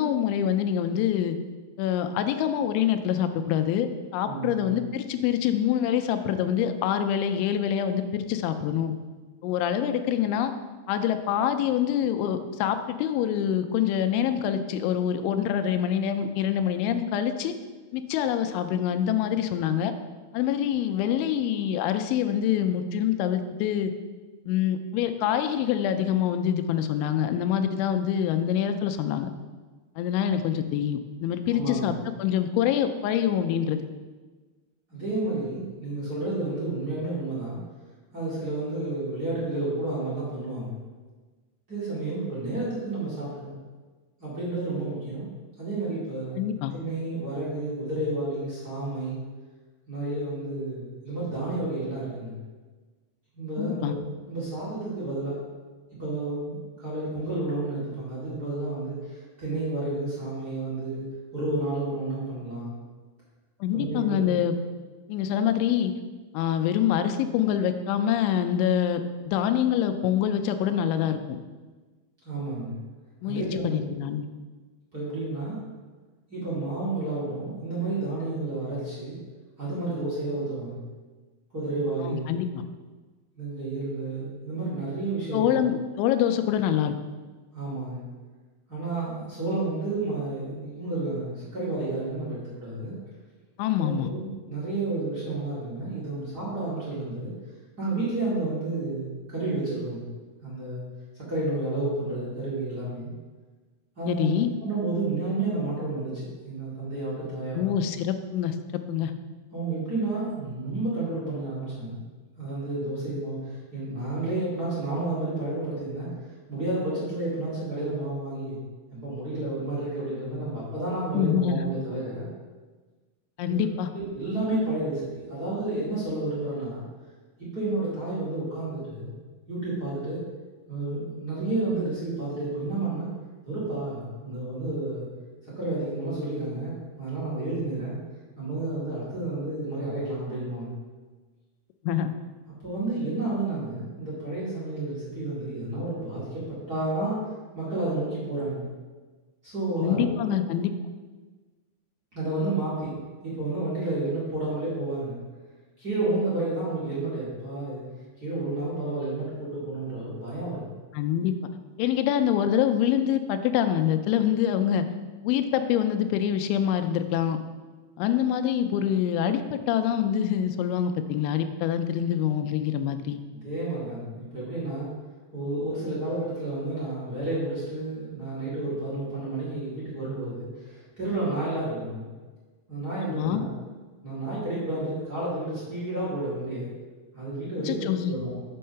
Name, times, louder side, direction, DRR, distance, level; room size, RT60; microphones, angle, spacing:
voice 1, 0.0-1.4 1.8-8.9 9.4-10.5 10.9-17.6 17.9-19.9 20.3-23.9 24.5-29.3 30.0-33.8 46.4-46.7 53.6-53.9 63.6-64.6 65.1-65.9 66.3-71.4 73.2-74.2 82.0-82.6 85.3-86.9 93.6-94.1 104.1-104.5 107.5-108.6 108.9-109.1 121.1-121.6 123.4-123.9 141.8-142.1 149.8-150.7 160.9-161.4 161.8-164.9 165.2-167.4 168.0-173.2 183.0-183.4 187.7-188.1, left 9 dB, 85° left, 9 dB, 2.9 m, -25 dB
voice 2, 4.2-4.7 31.5-32.0 34.9-37.6 38.1-40.8 41.7-43.6 44.2-45.3 45.6-46.4 46.7-49.2 49.9-52.4 53.3-55.4 56.0-61.0 61.3-62.7 63.7-64.4 72.2-72.8 73.2-73.9 74.9-75.6 76.3-79.2 79.6-80.8 81.5-82.3 83.3-85.6 87.5-88.0 88.7-93.0 93.8-97.3 97.8-100.0 100.4-100.8 101.3-103.1 103.9-104.3 104.6-107.8 109.5-112.0 112.4-118.6 118.9-122.3 123.4-123.6 123.9-126.8 127.4-129.1 129.5-130.2 130.7-133.1 133.4-135.0 135.5-138.0 138.4-140.7 142.6-147.2 147.5-148.6 149.4-150.4 152.1-152.9 153.2-155.2 155.8-157.8 158.2-160.7 173.3-174.9 175.3-182.0 182.7-183.5 184.0-186.7 187.1-188.4, right 2 dB, 35° right, -8 dB, 1.5 m, -31 dB
7.5 x 5.4 x 5.7 m, 1.3 s
omnidirectional pair, 5.4 m